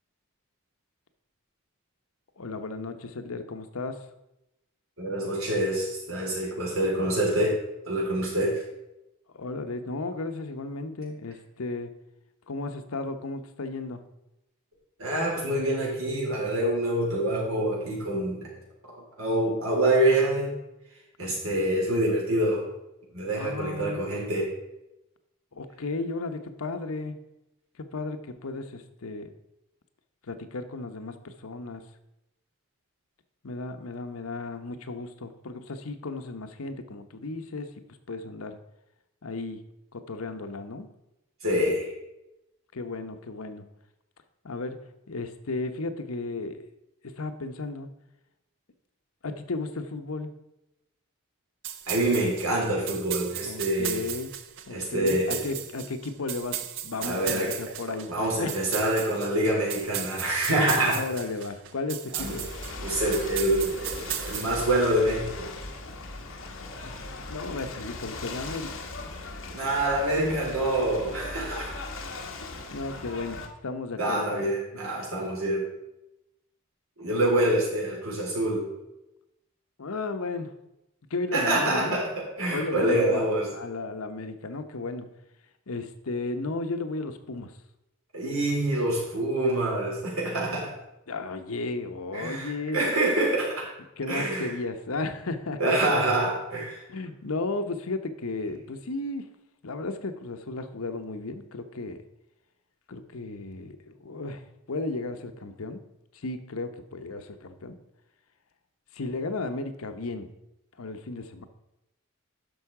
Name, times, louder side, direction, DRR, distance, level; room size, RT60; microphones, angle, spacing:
voice 1, 2.4-4.1 9.3-11.9 12.5-14.1 23.4-24.0 25.5-27.2 27.8-29.3 30.3-31.8 33.4-37.7 38.1-38.6 39.2-39.6 39.9-40.9 42.7-43.7 44.4-46.7 47.0-47.9 49.2-50.3 53.4-54.4 54.7-58.1 58.3-58.6 60.9-62.5 67.3-68.9 72.7-74.5 79.8-80.5 81.1-82.0 82.5-85.1 85.7-87.5 91.1-92.8 94.0-95.6 96.9-99.3 99.6-102.0 102.9-105.8 106.1-107.8 108.9-110.3 110.8-111.5, left 3 dB, 90° left, 8 dB, 0.9 m, -34 dB
voice 2, 5.0-7.6 7.9-8.6 15.0-18.5 19.2-20.5 21.2-22.6 23.1-24.5 41.4-41.9 51.9-54.0 54.7-55.4 57.0-57.5 58.1-61.0 62.2-62.4 62.8-65.5 69.5-71.8 74.0-75.6 77.0-78.7 81.3-83.5 88.1-90.7 92.1-93.7 94.1-94.5 95.6-96.8, right 1 dB, 80° right, -3 dB, 4.0 m, -26 dB
sound 1, 51.6-65.1, right 10 dB, 60° right, 0.7 m, -36 dB
Ocean / Boat Water vehicle, 62.2-73.5, left 2 dB, 65° left, 1.3 m, -39 dB
10.5 x 6.3 x 4.8 m, 0.91 s
head